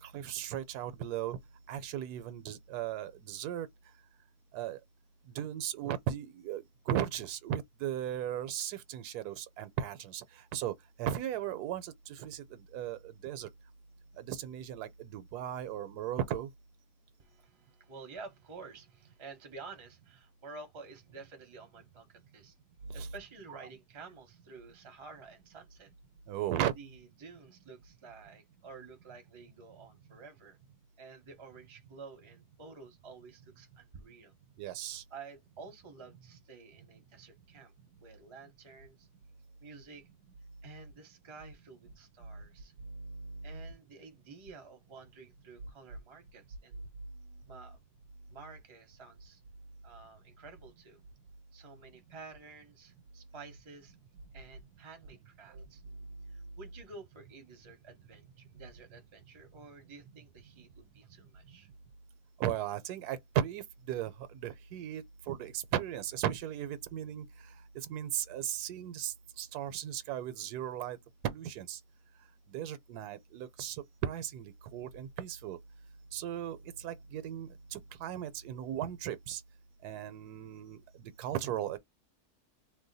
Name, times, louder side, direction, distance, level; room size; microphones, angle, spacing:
voice 1, 0.0-1.4 1.7-3.7 4.5-4.8 5.4-10.2 10.5-10.7 11.0-13.5 14.2-16.5 23.0-23.1 23.6-23.7 26.3-26.7 34.6-35.0 62.4-67.2 67.9-71.0 71.2-71.8 72.5-75.6 76.1-76.6 76.8-79.4 79.8-81.8, right 10 dB, 80° right, 1.1 m, -36 dB
voice 2, 17.2-22.5 22.9-25.9 26.7-30.6 31.0-34.3 35.1-39.1 39.6-40.1 40.6-42.7 43.4-46.9 47.5-47.8 48.3-49.4 49.8-51.0 51.5-54.0 54.3-55.8 56.3-61.7, right 4 dB, 30° right, 0.5 m, -51 dB
2.7 x 2.1 x 3.9 m
omnidirectional pair, 1.7 m